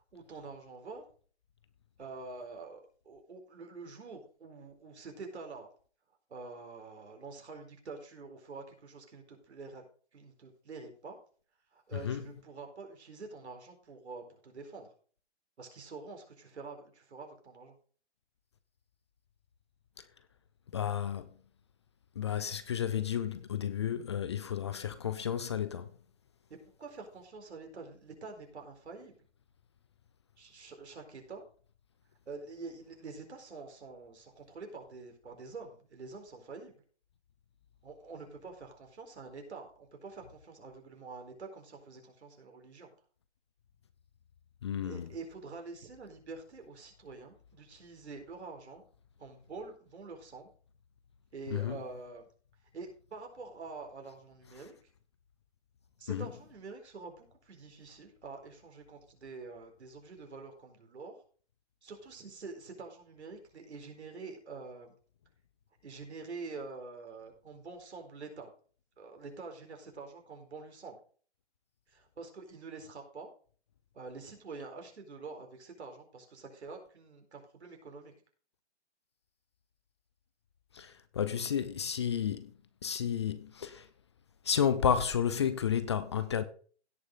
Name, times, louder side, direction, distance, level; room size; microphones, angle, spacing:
voice 1, 0.1-1.0 2.0-5.7 6.3-9.8 10.1-11.2 11.7-14.9 15.6-17.8 26.5-29.2 30.4-31.4 32.3-36.8 37.8-42.9 44.8-48.8 49.2-50.5 51.3-52.3 52.7-54.7 56.0-61.2 61.8-65.0 65.8-68.5 69.0-71.0 71.9-73.3 73.9-78.1, right 4 dB, 75° right, 4.2 m, -46 dB
voice 2, 20.7-21.3 22.2-25.9 44.6-45.0 51.5-51.7 56.1-56.3 80.7-82.5 82.8-83.9 84.4-86.4, left 8 dB, 25° left, 0.5 m, -32 dB
16.5 x 6.3 x 3.9 m
hypercardioid pair, 150°, 34 cm